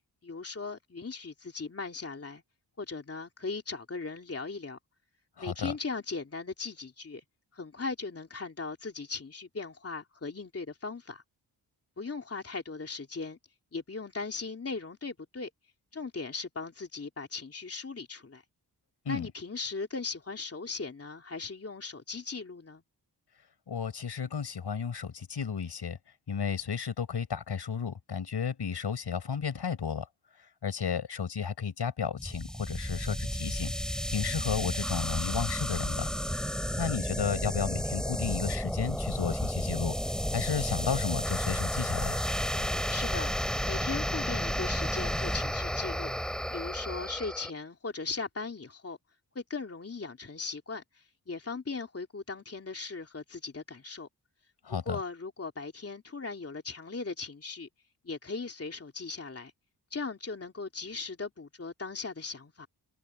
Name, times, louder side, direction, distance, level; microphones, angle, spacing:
voice 1, 0.2-2.4 2.8-4.8 5.4-7.2 7.5-11.2 12.0-13.4 13.7-15.5 15.9-18.4 19.1-22.8 42.5-46.1 46.5-49.0 49.3-54.1 54.7-57.7 58.0-59.5 59.9-62.7, left 4 dB, 35° left, 2.8 m, -38 dB
voice 2, 5.4-5.7 19.1-19.3 23.7-26.0 26.3-30.1 30.6-33.7 34.1-36.1 36.8-40.0 40.3-42.2 54.6-55.0, left 6 dB, 75° left, 5.8 m, -33 dB
sound 1, 32.2-47.5, equal, ahead, 5.1 m, -32 dB
wide cardioid pair, 90°, 41 cm